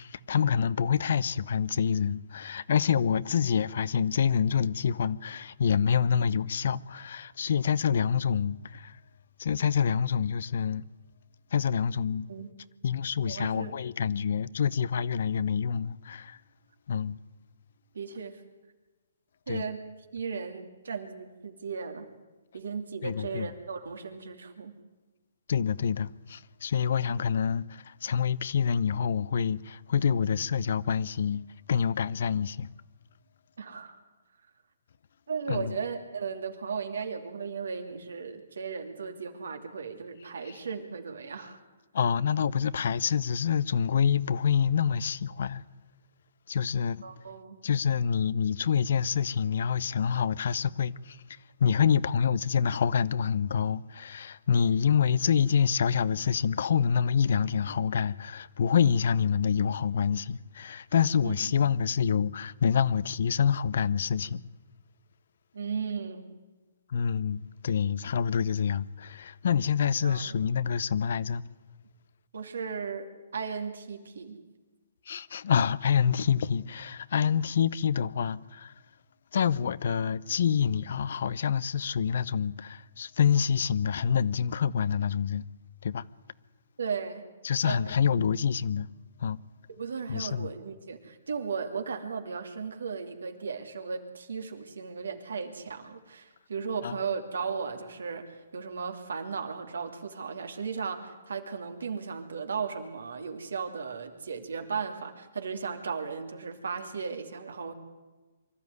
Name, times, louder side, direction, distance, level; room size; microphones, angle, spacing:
voice 1, 0.0-9.0 9.4-10.8 11.5-12.3 12.8-16.4 16.9-17.2 19.5-19.7 23.0-23.5 25.5-32.7 35.5-35.8 40.4-40.6 41.9-45.6 46.5-47.0 47.6-51.2 51.6-64.4 66.9-71.4 75.1-78.7 79.3-85.4 85.8-86.0 87.4-88.9 89.2-89.4 90.1-90.5 96.8-97.0, left 7 dB, 60° left, 0.7 m, -27 dB
voice 2, 13.2-13.7 17.9-18.4 19.5-19.8 20.1-22.1 22.5-24.7 33.6-34.0 35.3-41.6 47.0-47.6 61.2-61.5 65.5-66.4 70.0-70.4 72.3-74.4 77.2-77.3 86.8-87.2 87.6-87.9 89.7-107.7, right 5 dB, 80° right, 2.7 m, -36 dB
24.5 x 13.0 x 9.5 m
hypercardioid pair, 145°, 0 cm